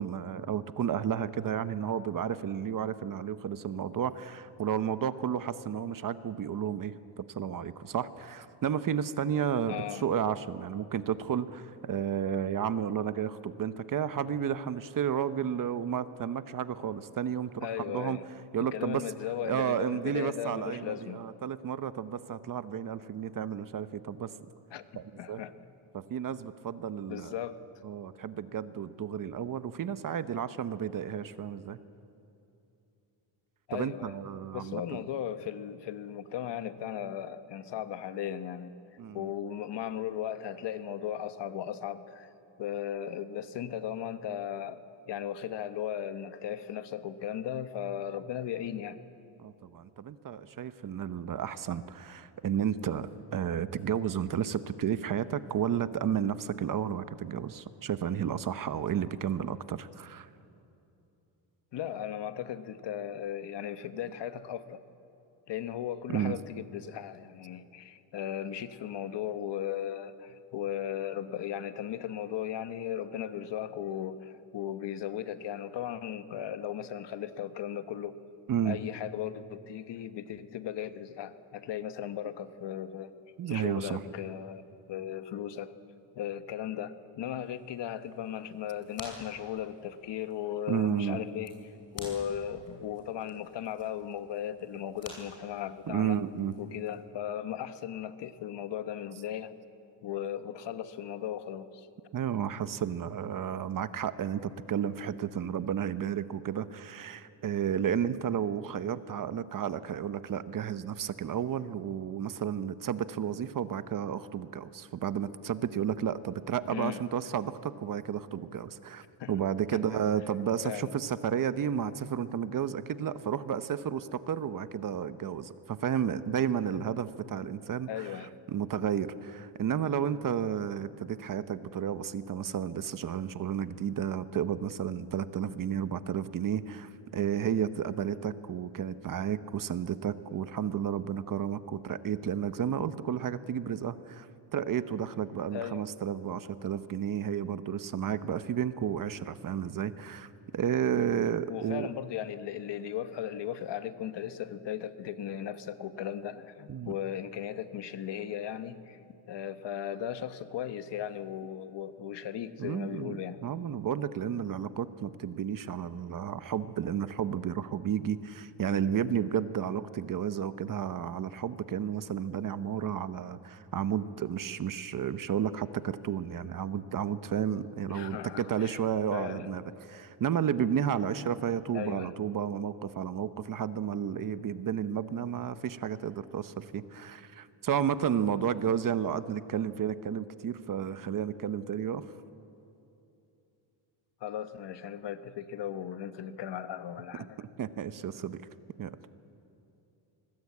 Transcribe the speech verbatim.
او تكون اهلها كده، يعني ان هو بيبقى عارف اللي ليه وعارف اللي عليه وخلص الموضوع. ولو الموضوع كله حس ان هو مش عاجبه بيقول لهم ايه، طب سلام عليكم، صح. انما في ناس تانية اه. بتسوق العشم، يعني ممكن تدخل آه يا عم يقول له انا جاي اخطب بنتك يا حبيبي، ده احنا بنشتري راجل وما تهمكش حاجه خالص. تاني يوم تروح ايوه عندهم ايوه، يقول لك طب الكلام بس المتزوق اللي اه امضي لي اللي بس ده على ملوش القايمه دي، لازمة. اه تالت مره طب بس هات لها أربعين ألف جنيه تعمل مش عارف ايه، طب بس. فاهم ازاي؟ ففي ناس بتفضل ال بالظبط. اه تحب الجد والدغري الاول، وفي ناس عادي العشم ما بيضايقهاش. فاهم ازاي؟ طب انت ايوه ايوه، آه، بس هو عامه. الموضوع في ال- في المجتمع يعني بتاعنا كان صعب حاليا يعني، مم. ومع مرور الوقت هتلاقي الموضوع اصعب واصعب. ب- بس انت طالما انت يعني واخدها اللي هو انك تعف في نفسك والكلام ده، فربنا بيعين يعني. اه طبعا. طب انت شايف ان الاحسن ان انت آه، تتجوز وانت لسه بتبتدي في حياتك، ولا تأمن نفسك الاول وبعد كده تتجوز؟ شايف انهي الاصح او ايه اللي بيكمل اكتر؟ لا انا معتقد انت يعني في بداية حياتك افضل، لان هو كل حاجه بتيجي مم. برزقها يعني. آه، مشيت في الموضوع و ورب يعني تميت الموضوع، يعني ربنا بيرزقك و... وبيزودك يعني. وطبعا آه، لو مثلا خلفت او الكلام ده كله، اي حاجه برضه بتيجي بت- بتبقى جايه برزقها. هتلاقي مثلا بركه في في في ايوه صح. شغلك، آه، في فلوسك، آه، الكلام ده. انما غير كده هتبقى منش- دماغك مشغوله بالتفكير ومش عارف ايه. امم و- وطبعا المجتمع بقى والمغريات اللي موجودة في المجتمع بتاعنا امم وكده، فما أحسن إنك تقفل الموضوع ده من البداية و- وتخلص في الموضوع وخلاص. ايوه حاسس ان آه، معاك حق ان انت بتتكلم في حته ان ربنا هيبارك وكده. آه، لان انت لو خيرت عقلك، عقلك هيقول لك لا جهز نفسك الاول ومثلا تثبت في الوظيفه وبعد كده اخطب واتجوز. فبعد ما تتثبت يقول لك لا طب اترقى بقى عشان امم. توسع ضغطك وبعد كده اخطب واتجوز. وبعد كده طب بقى سافر، شوف فعلا. السفريه دي ما هتسافر وانت متجوز اكيد لا، فروح بقى سافر واستقر وبعد كده اتجوز. ففاهم دايما الهدف بتاع الانسان أيوه. متغير. انما لو انت ابتديت حياتك بطريقه بسيطه، مثلا لسه شغال شغلانه جديده بتقبض مثلا تلات آلاف جنيه أربعة آلاف جنيه، آه، هي قبلتك وكانت معاك وسندتك والحمد لله ربنا كرمك وترقيت، لانك زي ما قلت كل حاجه بتيجي برزقها. ترقيت ودخلك بقى من أيوه. خمس آلاف ب عشرة آلاف جنيه، هي برضو لسه معاك بقى في بينكوا عشره. فاهم ازاي؟ اه و... وفعلا برضو يعني اللي اللي اللي يوافق اللي يوافق عليك وانت لسه في بدايتك بتبني نفسك والكلام ده، وامكانياتك مش اللي هي يعني، آه، فده شخص كويس يعني و- و- وشريك زي ما بيقولوا امم اه يعني. ما انا بقول لك لان العلاقات ما بتبنيش على الحب، لان الحب بيروح وبيجي. يعني اللي بيبني بجد علاقة الجواز او كده على الحب كأنه مثلا باني عمارة على عمود، مش مش مش هقول لك حتى كرتون، يعني عمود عمود. فاهم؟ يعني لو اتكيت عليه شوية يقع على فعلا. دماغك. انما اللي بيبنيها على عشرة فهي طوبة على ايوه طوبة وموقف على موقف لحد ما ال- ايه بيتبني المبنى، ما فيش حاجة تقدر تأثر فيه. سواء عامة موضوع الجواز يعني لو قعدنا نتكلم فيه نتكلم كتير، فخلينا نتكلم تاني بقى. خلاص ماشي، هنبقى نتفق كده وننزل نتكلم على القهوة ولا حاجة. ماشي يا صديقي، يلا.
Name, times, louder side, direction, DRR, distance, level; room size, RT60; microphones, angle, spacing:
voice 1, 0.0-6.9 7.3-18.2 18.5-19.0 19.5-24.3 24.9-25.4 25.9-27.3 27.8-31.8 33.7-35.0 39.0-39.3 49.4-60.3 66.1-66.3 78.5-78.8 83.4-84.0 90.7-91.2 95.9-96.5 102.1-144.3 144.5-151.9 156.7-156.9 162.6-163.2 163.4-192.1 197.4-198.4 198.8-199.0, right 9 dB, 40° right, 13 dB, 0.9 m, -32 dB
voice 2, 9.7-10.0 17.6-18.2 18.7-21.3 24.7-25.5 27.1-27.6 33.7-34.1 34.5-38.7 39.1-42.3 42.6-44.8 45.1-49.0 61.7-64.8 65.5-78.2 78.6-83.1 83.5-84.6 84.9-85.7 86.1-91.5 91.9-96.2 96.6-99.5 100.0-101.9 116.7-117.0 119.2-119.3 119.7-119.8 120.6-120.9 127.9-128.3 145.5-145.8 151.5-159.0 159.3-163.4 177.9-178.8 179.1-179.5 181.7-182.1 194.2-197.4, left 10 dB, 60° left, 11 dB, 1.2 m, -37 dB
sound 1, 87.4-97.0, left 2 dB, 30° left, 5.9 m, -52 dB
24.0 x 20.0 x 8.5 m, 2.8 s
cardioid pair, 125°, 48 cm